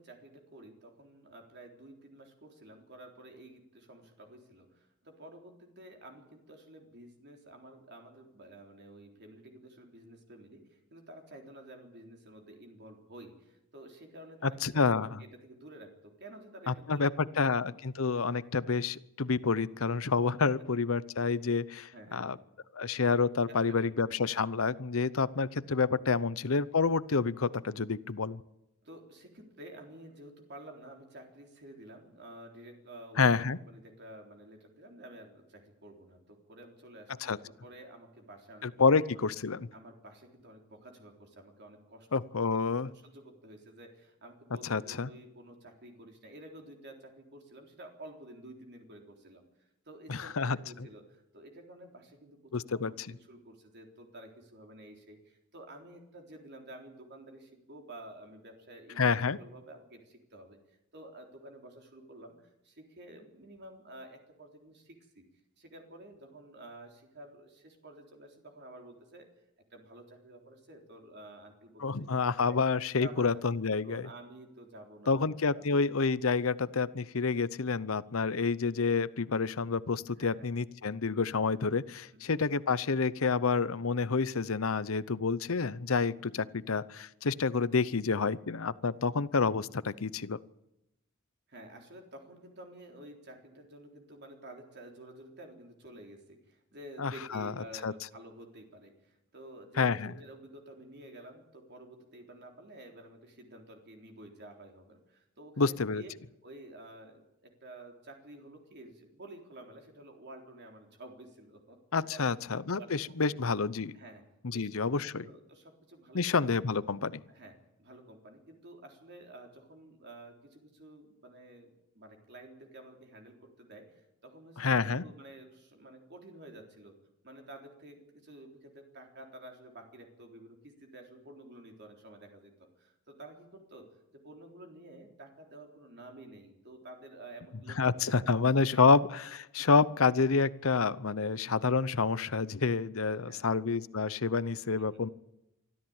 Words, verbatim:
চাকরিটা করি তখন আ প্রায় দুই তিন মাস করছিলাম। করার পরে এই সমস্যাটা হয়েছিল। তো পরবর্তীতে আমি কিন্তু আসলে বিজনেস আমার আমাদের বা মানে ওই ফ্যামিলিটা কিন্তু আসলে বিজনেস ফ্যামিলি। কিন্তু তারা চাইতো না যে আমি বিজনেসের মধ্যে ইনভলভ হই। তো সে কারণে তারা কিন্তু আচ্ছা। আমাকে এটা থেকে দূরে রাখতো। কেন যে তারা এটা আপনার দূরে রাখতো ব্যাপারটা কিন্তু অনেকটা বেশ একটু বিপরীত। কারণ সবার পরিবার চায় যে হ্যাঁ, আ হ্যাঁ। সে আরো তার ব্যবসা পারিবারিক করতে। ব্যবসা সামলাক। যেহেতু আপনার ক্ষেত্রে ব্যাপারটা এমন ছিল, এর পরবর্তী অভিজ্ঞতাটা যদি একটু বলেন? তো সেক্ষেত্রে আমি যেহেতু পারলাম না, আমি চাকরি ছেড়ে দিলাম। আ ডিরেক্ট আ হ্যাঁ, ওখানে হ্যাঁ। কোম্পানিতে একটা মানে লেটার দিলাম যে আমি আর চাকরি করব না। তো করে আমি চলে আসলাম। আচ্ছা, আসার আচ্ছা। পরে আমাকে বাসায় অনেক এরপরে কি করছিলেন? আমার বাসায় কিন্তু অনেক বকাঝকা করছে। আমাকে অনেক কষ্ট ওহহো! কষ্ট সহ্য করতে হয়েছে যে আমাকে আচ্ছা, বলছে যে, আচ্ছা। "তুই কোন চাকরিই করিস না।" এর আগেও দুই টা চাকরি করছিলাম। সেটা অল্প দিন দুই তিন দিন করে করছিলাম। তো এই সমস্যাটা আচ্ছা, হয়েছিল। তো এটার কারণে বাসায় কিন্তু প্রচুর বুঝতে পারছি। বকাবকি শুরু করছে যে, "তোর দ্বারা কিছু হবে না" এই সেই। তো আমি একটা জেদ দিলাম যে, "আমি দোকানদারি শিখবো বা আমি ব্যবসায় ইন হ্যাঁ, হ্যাঁ। ইনভলভ হবে আমাকে এটা শিখতে হবে।" তো আ দোকানে বসা শুরু করলাম। শিখে মিনিমাম আ একটা পর্যায়ে কিন্তু শিখছি। শেখার পরে যখন আ শিখার শেষ পর্যায়ে চলে আসছি তখন আবার বলতেছে, "একটা ভালো চাকরির অফার আসছে। তোর আ আঙ্কেল ওহ! বলতেছে এখানে যেতে।" আবার সেই আবার পুরাতন তো জায়গায়। আমি তো যাব না। তখন কি আপনি ওই, ওই জায়গাটাতে আপনি ফিরে গেছিলেন বা আপনার এই যে, যে প্রিপারেশন বা প্রস্তুতি হ্যাঁ, আপনি হ্যাঁ। নিচ্ছেন দীর্ঘ সময় ধরে, জি। সেটাকে পাশে রেখে আবার মনে হইছে যে, না যেহেতু বলছে, যাই একটু চাকরিটা চেষ্টা করে দেখি যে হয় কিনা। আপনার তখনকার অবস্থাটা কি ছিল? হ্যাঁ, আসলে তখন কিন্তু আমি ওই চাকরিটার জন্য কিন্তু মানে তাদের চা জোরাজুরিতে আমি কিন্তু চলে গেছি। যে দেখি আহা! আ আচ্ছা, আচ্ছা। ভালো হতেই পারে। তো যাই হ্যাঁ, হোক হ্যাঁ। এটার অভিজ্ঞতা আমি নিয়ে গেলাম। তো পরবর্তীতে এবার না পারলে এবার আমি একটা সিদ্ধান্ত আরকি নিবই যা হয় হবে। তো ওখানে বুঝতে গিয়ে পেরেছি। ওই আ একটা চাকরি হলো কি সে বলি খোলামেলা সেটা হলো ওয়ালটনে আমার জব হয়েছিল। আচ্ছা, আচ্ছা। বা বেশ, ওয়ালটন বেশ ভালো। জি। হ্যাঁ, তো জি, জি সেখানে অবশ্যই। তো তো সবকিছু ভালোই ছিল। নিঃসন্দেহে ভালো কোম্পানি। হ্যাঁ, ভালো কোম্পানি। কিন্তু আসলে আ যখন আ কিছু, কিছু মানে, মানে ক্লায়েন্টদেরকে আমাদেরকে হ্যান্ডেল করতে দেয়, তখন হচ্ছে যে হ্যাঁ, হ্যাঁ। একটু মানে স মানে কঠিন হয়ে যাচ্ছিল। মানে তাদের থেকে কিছু ক্ষেত্রে টাকা তারা আসলে বাকি রাখতো। বিভিন্ন কিস্তিতে আসলে পণ্যগুলো নিত অনেক সময় দেখা যেত। তো তারা কি করত? যে পণ্যগুলো নিয়ে টাকা দেওয়ার কোনো নামই নেই। তো তাদের আ এমন লোক আচ্ছা, পাঠাইতো মানে সব, সব কাজেরই একটা মানে সাধারণ সমস্যা যে, যে হ্যাঁ। সার্ভিস বা সেবা নিছে হুম, বা হুম। পণ্য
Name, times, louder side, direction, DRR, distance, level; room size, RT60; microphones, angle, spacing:
voice 1, 0.0-17.5 21.9-22.4 23.5-24.0 24.4-24.5 26.2-26.3 28.8-33.4 33.7-38.8 39.7-60.6 60.9-65.2 65.6-69.3 69.7-72.6 73.0-73.3 73.8-75.6 80.2-80.5 82.1-82.3 86.2-86.7 91.5-106.1 106.4-112.4 112.8-112.9 113.3-113.4 113.9-116.4 117.3-117.5 117.8-126.9 127.2-137.8 138.0-138.4 139.6-139.7 143.3-143.6 144.8-144.9, right 1 dB, 55° right, 3 dB, 3.8 m, -51 dB
voice 2, 14.4-15.2 16.7-22.4 22.7-28.4 33.2-33.6 37.2-37.4 38.6-39.7 42.1-42.9 44.6-45.1 50.1-50.6 52.5-53.1 59.0-59.4 71.8-74.1 75.1-90.4 97.0-97.5 97.8-97.9 99.8-100.1 105.6-106.0 111.9-113.9 114.4-115.2 116.1-117.2 124.6-125.0 137.8-145.1, left 4 dB, 70° left, 18 dB, 0.8 m, -28 dB
24.5 x 14.0 x 8.9 m, 0.87 s
head